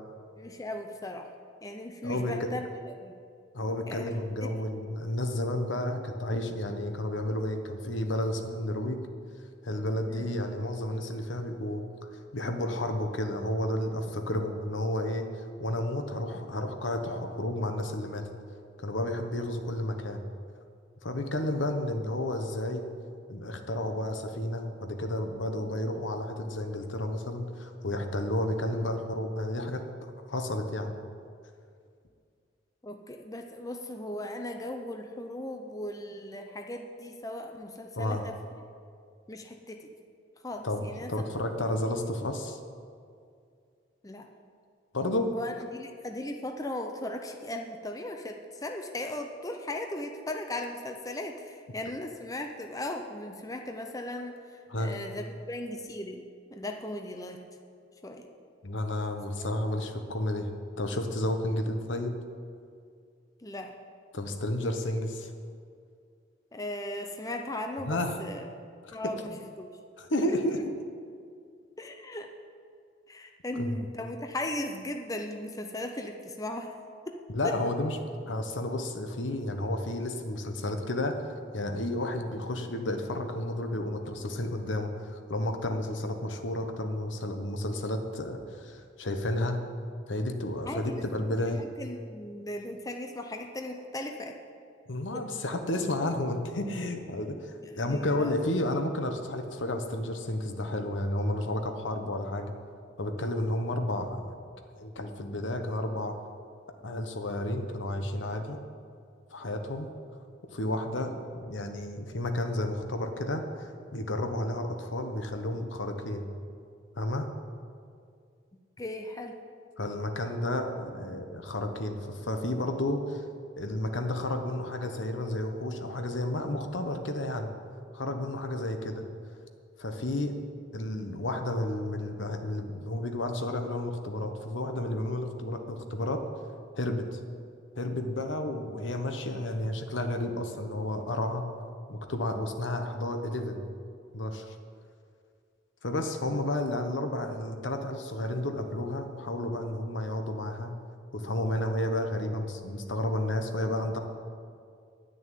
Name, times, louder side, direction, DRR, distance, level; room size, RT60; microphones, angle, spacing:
voice 1, 0.4-1.3 1.6-3.1 3.9-4.1 4.4-4.5 10.1-10.3 32.8-38.3 39.3-39.9 40.4-41.1 44.0-44.3 45.3-56.2 56.5-57.4 58.0-58.3 63.4-63.7 66.5-68.5 68.9-69.7 71.8-72.3 73.1-76.7 77.1-77.2 77.4-77.5 90.6-91.0 91.4-94.4 97.6-98.3 118.8-119.4, left 1 dB, 20° left, 4 dB, 0.6 m, -37 dB
voice 2, 2.0-2.5 3.5-9.1 9.6-11.8 12.3-15.3 15.6-18.3 18.8-20.2 21.0-22.8 23.3-30.9 38.0-38.2 40.6-40.8 41.1-42.6 44.9-45.3 54.7-54.9 58.6-60.5 60.8-62.1 64.1-65.3 67.9-68.2 68.9-69.4 70.0-70.6 73.6-73.7 77.3-78.0 78.3-89.6 90.1-91.6 94.9-102.5 103.0-104.3 104.8-106.2 106.8-108.6 109.3-109.9 110.5-116.3 117.0-117.3 119.8-123.3 123.6-127.5 127.9-129.0 129.8-130.3 130.7-136.2 136.8-137.2 137.8-141.4 141.9-143.6 144.1-144.5 145.8-150.7 151.1-154.0, left 1 dB, 75° left, 6 dB, 1.1 m, -31 dB
10.5 x 6.5 x 9.2 m, 2.3 s
head